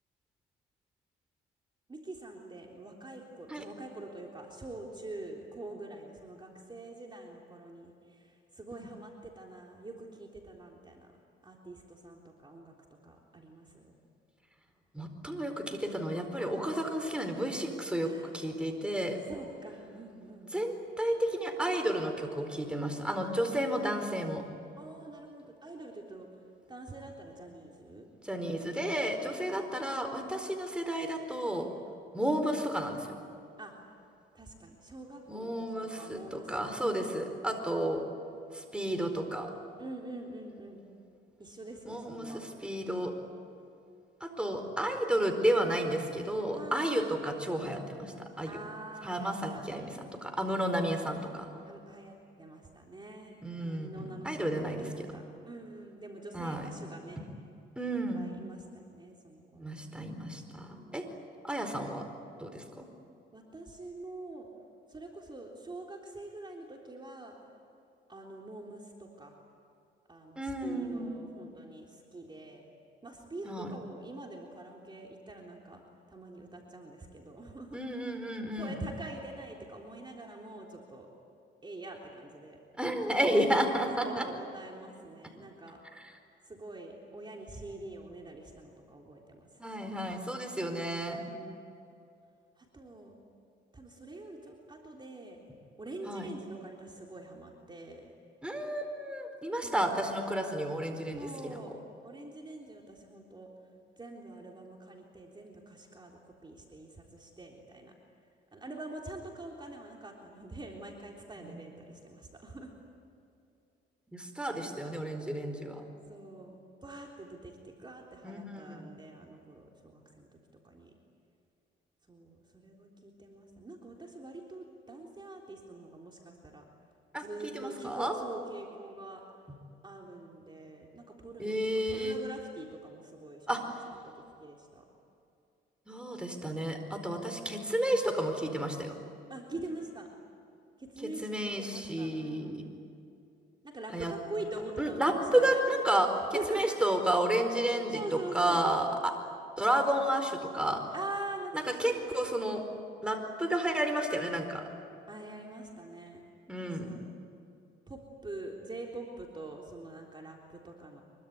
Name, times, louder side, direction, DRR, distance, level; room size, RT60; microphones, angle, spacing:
voice 1, 1.9-11.2 11.4-12.7 13.0-13.9 18.0-18.3 19.3-20.5 24.8-26.3 26.7-28.1 29.2-29.5 33.6-33.7 34.3-35.7 36.0-37.2 39.8-40.8 41.4-42.4 46.5-46.9 48.5-50.0 51.7-57.2 58.1-59.7 60.7-61.1 63.3-64.5 64.9-67.4 68.1-69.4 70.1-72.7 73.0-75.8 76.1-77.8 78.1-78.2 78.5-81.1 81.6-82.6 83.3-85.8 86.5-90.2 91.1-91.6 92.6-93.2 93.7-95.4 95.8-98.1 99.6-99.9 101.1-101.7 102.0-103.5 104.0-107.9 108.5-112.7 116.1-116.6 116.8-120.3 120.6-120.9 122.1-126.7 127.2-129.2 129.8-131.5 131.9-133.6 134.0-134.8 139.3-140.1 140.8-142.5 143.6-145.6 146.3-146.8 147.9-148.7 150.9-152.1 155.1-156.3 156.8-157.1 157.9-161.0, right 2 dB, 25° right, 0 dB, 3.7 m, -45 dB
voice 2, 14.9-19.2 20.5-24.4 28.2-31.7 32.1-33.1 35.3-38.0 38.5-39.5 41.9-43.1 44.2-48.6 49.0-51.5 53.4-55.1 56.3-56.7 57.8-58.3 59.6-61.0 61.4-62.1 62.4-62.9 70.4-71.1 73.4-73.7 77.7-78.8 82.8-84.3 85.9-86.1 89.6-91.2 96.1-96.3 98.4-101.6 111.4-111.6 114.1-115.8 118.2-119.0 127.1-128.2 131.4-132.2 133.5-133.8 135.9-139.0 141.0-142.6 143.9-144.1 144.8-149.1 149.6-150.8 151.5-152.6 153.0-154.7 156.5-157.0, right 1 dB, 5° right, 4 dB, 4.4 m, -32 dB
25.0 x 23.5 x 9.6 m, 2.6 s
cardioid pair, 90°, 20 cm